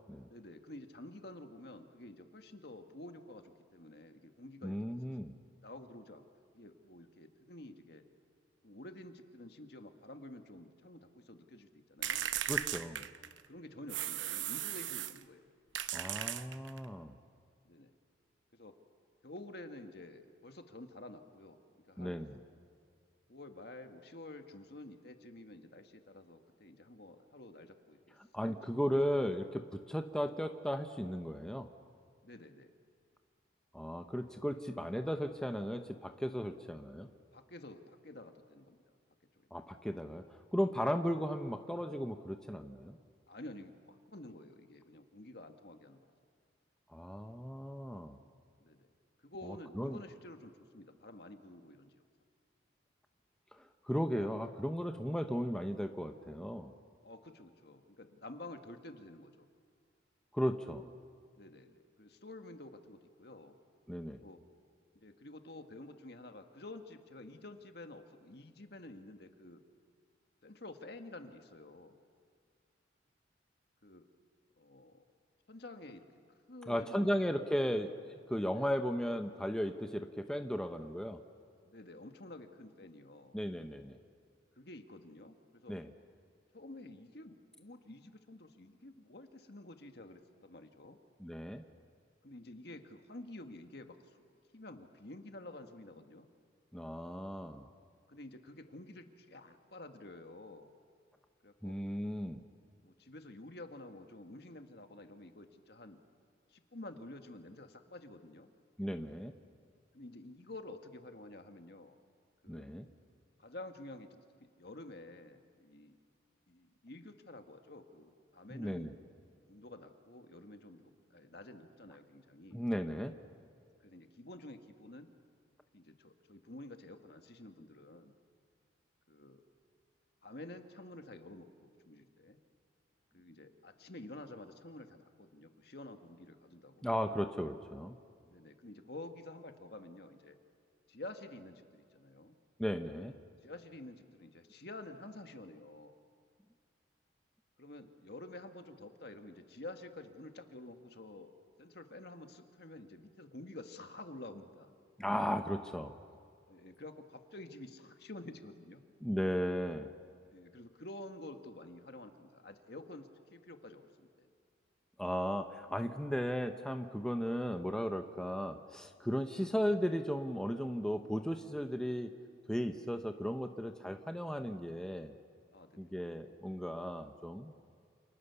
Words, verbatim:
네네. 근데 이제 장기간으로 보면 그게 이제 훨씬 더 보온 효과가 좋기 때문에 이게 공기가 이렇게 슥슥 음. 나가고 들어오지 않고 이게 뭐 이렇게 흔히 되게 오래된 집들은 심지어 막 바람 불면 좀 창문 닫고 있어도 느껴질 때 있잖아요. 그렇죠. 그런 게 전혀 없습니다. 인슐레이션이 된 거예요. 아. 네네. 그래서 겨울에는 이제 벌써 전 달아났고요. 그러니까 한 네네. 구월 말, 뭐 시월 중순 이때쯤이면 이제 날씨에 따라서 그때 이제 한번 하루 날 잡고 이렇게 아니 그거를 이렇게 붙였다 뗐다 할 수 있는 거예요? 네네네. 아 그럼 그걸 집 안에다 설치하나요? 집 밖에서 설치하나요? 밖에서 밖에다가 뒀다는 겁니다. 밖에 쪽에. 아 밖에다가요? 그럼 바람 불고 하면 막 떨어지고 뭐 그렇진 않나요? 아니요, 아니요. 꽉 붙는 거예요 이게. 그냥 공기가 안 통하게 하는 거라서. 아. 네네. 어 그거는 그건 그거는 실제로 좀 좋습니다. 바람 많이 불고 이런 지역에서. 그러게요. 아 그런 거는 정말 도움이 많이 될 것 같아요. 어 그쵸, 그쵸. 그러니까 난방을 덜 떼도 되는 거죠. 그렇죠. 네네네. 그리고 스토어 윈도우 같은 것도 있고요. 네네. 그리고 이제 그리고 또 배운 것 중에 하나가 그전 집 제가 이전 집에는 없었 이 집에는 있는데 그 센트럴 팬이라는 게 있어요. 그 어 천장에 이렇게 아 큰 천장에 이렇게 그 영화에 보면 달려 있듯이 이렇게 팬 돌아가는 거요? 네네. 엄청나게 큰 팬이요. 네네네네. 그게 있거든요. 그래서 네. 처음에 '이게 뭐지?' 이 집에 처음 들어서 '이게 뭐 할 때 쓰는 거지?' 제가 그랬었단 말이죠. 네. 근데 인제 이게 그 환기역이에요. 이게 막 수 키면 뭐 비행기 날아가는 소리 나거든요. 아. 근데 이제 그게 공기를 쫙 빨아들여요. 그래 갖고 음. 뭐 집에서 요리하거나 뭐 좀 음식 냄새 나거나 이러면 이거 진짜 한 십 분만 돌려주면 냄새가 싹 빠지거든요. 네네. 근데 이제 이거를 어떻게 활용하냐 하면요. 그 네. 가장 중요한 게 이제 특히 여름에 이 이 일교차라고 하죠. 그 밤에는 네네. 온도가 낮고 여름엔 좀 높 아니 낮엔 높잖아요 굉장히. 네네. 그래서 인제 기본 중에 기본은 특히 이제 저 저희 부모님같이 에어컨 안 쓰시는 분들은 그 밤에는 창문을 다 열어 놓고 주무실 때 그리고 이제 아침에 일어나자마자 창문을 다 닫거든요 그 시원한 공기를 가둔다고. 아 그렇죠, 그렇죠. 네네. 근데 이제 거기서 한 발 더 가면요. 이제 지하실이 있는 집들 있잖아요. 네네. 지하실이 있는 집들은 이제 지하는 항상 시원해요. 그러면 여름에 한 번 좀 덥다 이러면 이제 지하실까지 문을 쫙 열어 놓고 저 센트럴 팬을 한 번 쓱 틀면 이제 밑에서 공기가 싹 올라옵니다. 아 그렇죠. 예예. 그래 갖고 갑자기 집이 싹 시원해지거든요. 네. 예. 그래서 그런 것도 많이 활용하는 편입니다. 아직 에어컨 킬 필요까지 없을 때. 아. 아니 근데 참 그거는 뭐라 그럴까 그런 시설들이 좀 어느 정도 보조 시설들이 돼 있어서 그런 것들을 잘 활용하는 게 아 네네. 이게 뭔가 좀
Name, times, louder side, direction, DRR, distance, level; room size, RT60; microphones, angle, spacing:
voice 1, 0.2-4.9 5.6-6.2 6.5-8.0 8.6-12.4 13.5-15.4 17.7-17.9 18.5-18.8 19.2-21.6 21.9-22.2 23.3-28.2 28.4-28.6 28.8-29.0 32.2-32.7 37.3-38.8 43.3-46.1 48.6-48.9 49.2-52.0 57.0-59.5 61.4-63.5 64.1-64.4 65.0-69.6 70.4-72.0 73.8-74.1 74.6-75.0 75.5-76.1 76.5-77.1 78.4-78.7 81.6-83.4 84.6-85.8 86.5-91.0 92.2-94.2 94.5-96.3 98.1-100.7 101.4-101.8 102.8-106.0 106.5-108.5 109.9-112.0 112.4-112.7 113.4-116.0 116.5-119.0 119.5-122.7 123.8-125.1 125.7-128.1 129.1-129.4 130.2-132.4 133.1-136.9 138.3-140.4 140.9-142.4 143.4-145.9 147.6-154.7 156.5-158.8 160.3-164.3 167.2-167.4 175.5-175.9, left 2 dB, 55° left, 6 dB, 1.7 m, -50 dB
voice 2, 4.6-5.3 12.5-13.0 15.9-17.1 22.0-22.4 28.3-31.7 33.7-37.1 39.5-43.0 46.9-48.2 49.5-50.0 53.5-56.7 60.3-60.9 63.9-64.2 76.7-77.9 78.3-81.2 83.3-84.0 85.7-85.9 91.2-91.6 96.7-97.7 101.6-102.4 108.8-109.3 112.5-112.9 118.5-118.9 122.5-123.1 136.8-137.9 142.6-143.2 155.0-156.0 159.0-159.9 165.0-172.1 172.5-175.1 175.8-177.5, equal, 5° left, 6 dB, 0.9 m, -36 dB
sound 1, 12.0-13.5 13.9-15.2 15.7-16.9, right 10 dB, 80° right, 0.9 m, -37 dB
29.5 x 28.5 x 7.0 m, 2.2 s
head